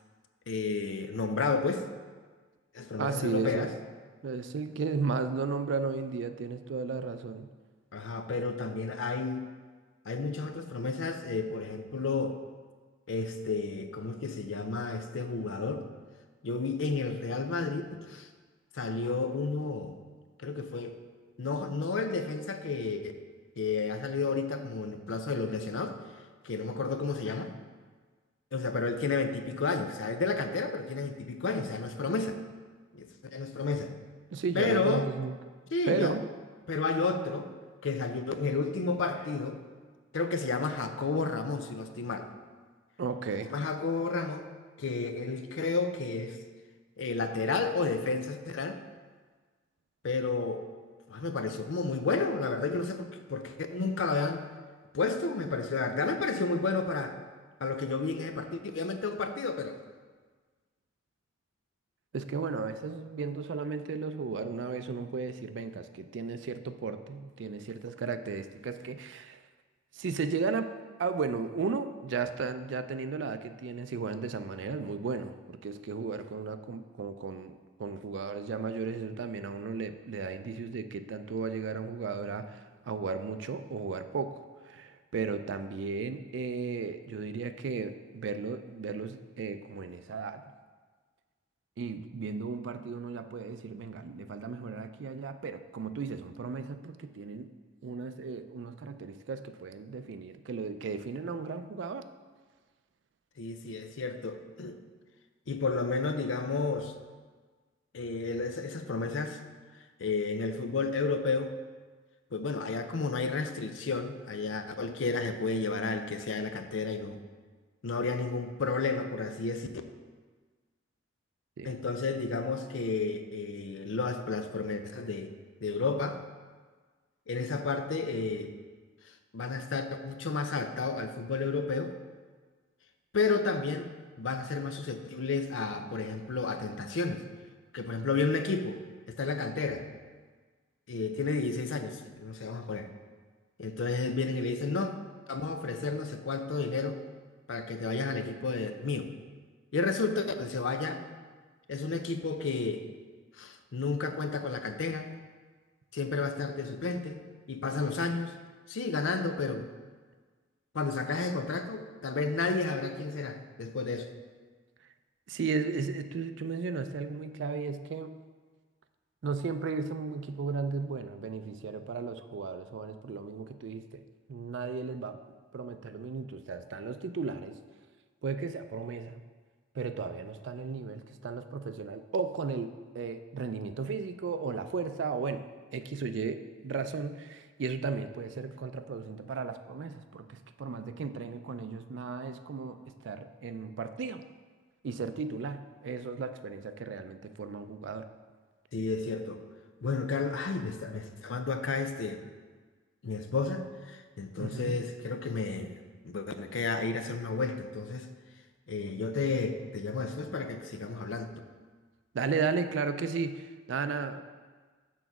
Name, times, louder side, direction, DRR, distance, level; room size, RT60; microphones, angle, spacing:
voice 1, 0.5-1.9 2.7-3.7 7.9-9.5 10.1-12.4 13.1-15.8 16.4-18.3 18.7-19.9 20.4-21.0 21.4-23.1 23.6-26.0 26.4-27.5 28.5-32.4 32.9-33.9 34.6-35.1 35.7-36.1 36.7-37.5 37.8-39.6 40.1-42.3 43.5-44.5 44.8-46.4 47.0-48.8 50.0-50.6 51.1-54.5 54.9-57.2 57.6-59.8 103.4-104.8 105.5-106.9 107.9-109.4 110.0-111.5 112.3-117.2 117.8-119.8 121.6-125.3 125.6-126.2 127.3-128.5 129.3-131.9 133.1-137.2 137.7-138.8 139.1-139.8 140.9-142.9 143.6-145.0 145.3-147.0 147.5-149.1 149.7-151.1 151.7-152.8 153.4-155.1 155.9-157.2 157.5-158.4 158.7-159.7 160.7-164.1 198.7-199.4 199.8-202.2 203.0-205.8 206.0-208.1 208.7-211.3, left 4 dB, 90° left, 9 dB, 0.5 m, -32 dB
voice 2, 3.0-3.7 4.2-7.5 34.3-35.4 35.9-36.2 43.0-43.5 62.1-69.4 69.9-70.7 71.0-90.4 91.8-97.5 97.8-102.0 121.6-121.7 144.4-144.5 165.3-168.2 169.2-174.0 174.3-175.2 175.5-177.6 178.2-179.2 179.7-185.4 185.7-192.8 193.0-194.2 194.8-198.1 204.4-204.8 212.1-214.2, right 5 dB, 70° right, 11 dB, 0.4 m, -35 dB
6.2 x 4.0 x 5.9 m, 1.4 s
head